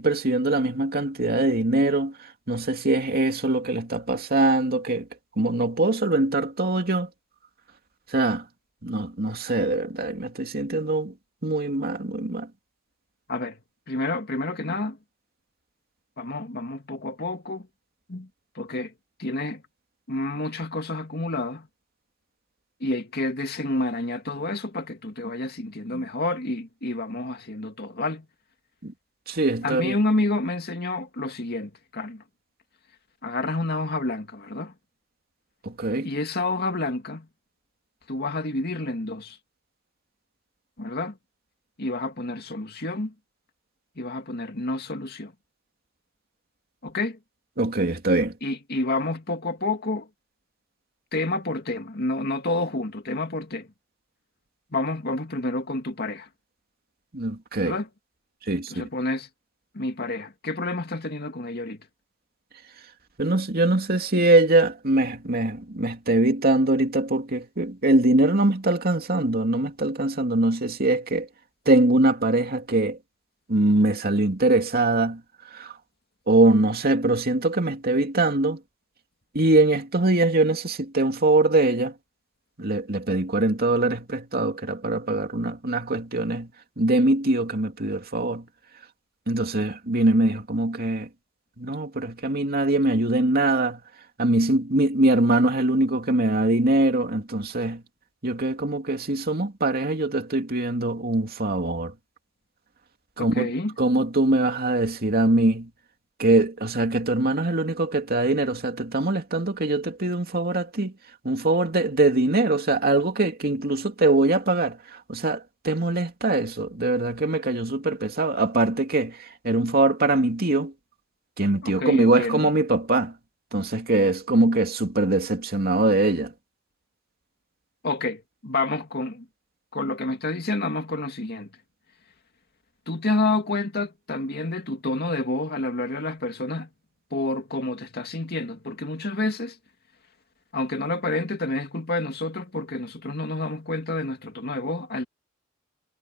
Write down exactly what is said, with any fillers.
percibiendo la misma cantidad de dinero. No sé si es eso lo que le está pasando, que que como no puedo solventar todo yo, o sea, no, no sé, de verdad, me estoy sintiendo muy mal, muy mal. A ver, primero, primero que nada, vamos, vamos poco a poco, porque tiene muchas cosas acumuladas y hay que desenmarañar todo eso para que tú te vayas sintiendo mejor y, y vamos haciendo todo, ¿vale? Sí, A está mí un bien. amigo me enseñó lo siguiente, Carlos. Agarras una hoja blanca, ¿verdad? Ok, Y esa hoja blanca tú vas a dividirla en dos, ¿verdad? Y vas a poner solución y vas a poner no solución, ¿ok? ok, está bien. Y, y vamos poco a poco, tema por tema, no, no todo junto, tema por tema. Vamos, vamos primero con tu pareja, Ok, ¿verdad? sí, Entonces sí. pones mi pareja. ¿Qué problema estás teniendo con ella ahorita? Yo no sé, yo no sé si ella me, me, me está evitando ahorita porque es que el dinero no me está alcanzando, no me está alcanzando. No sé si es que tengo una pareja que me salió interesada o no sé, pero siento que me está evitando. Y en estos días yo necesité un favor de ella. Le, le pedí cuarenta dólares prestado, que era para pagar una- unas cuestiones de mi tío que me pidió el favor. Entonces vino y me dijo como que, no, pero es que a mí nadie me ayuda en nada. A mí sim- mi, mi hermano es el único que me da dinero. Entonces yo quedé como que si somos pareja, yo te estoy pidiendo un favor. Ok, ¿Cómo, cómo tú me vas a decir a mí que, o sea, que tu hermano es el único que te da dinero? O sea, te está molestando que yo te pido un favor a ti, un favor de, de dinero, o sea, algo que, que incluso te voy a pagar. O sea, ¿te molesta eso? De verdad que me cayó súper pesado. Aparte que era un favor para mi tío, que mi tío ok, conmigo es como entiendo. mi papá. Entonces, que es como que súper decepcionado de ella. Ok, vamos con, con lo que me estás diciendo, vamos con lo siguiente. ¿Tú te has dado cuenta también de tu tono de voz al hablarle a las personas por cómo te estás sintiendo? Porque muchas veces, aunque no lo aparente, también es culpa de nosotros porque nosotros no nos damos cuenta de nuestro tono de voz al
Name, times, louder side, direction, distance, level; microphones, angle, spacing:
voice 1, 0.0-5.1 5.4-7.1 8.1-8.4 8.8-11.1 11.4-12.5 28.8-28.9 29.3-30.0 35.6-36.1 47.6-48.3 57.1-57.8 58.5-58.9 63.2-71.3 71.7-73.0 73.5-75.2 75.5-75.7 76.3-78.6 79.3-81.9 82.6-86.5 86.8-88.5 89.3-91.1 91.6-93.8 94.2-97.8 98.2-101.9 103.2-103.5 103.8-105.7 106.2-110.9 111.2-120.7 121.4-123.1 123.5-126.3, right 2 dB, 50° right, 2.7 m, -22 dB
voice 2, 13.9-15.0 16.2-17.7 18.1-18.3 18.6-18.9 19.2-19.6 20.1-21.7 22.8-28.3 29.6-32.2 33.2-34.7 36.0-37.3 38.1-39.4 40.8-41.2 41.8-43.1 44.0-45.3 46.8-47.2 48.4-50.1 51.1-53.7 54.7-56.3 57.6-57.9 58.7-59.3 59.7-61.9 103.2-103.7 121.6-122.5 127.8-129.3 129.7-131.5 132.9-136.7 137.1-139.6 140.5-145.0, left 2 dB, 50° left, 2.3 m, -29 dB
head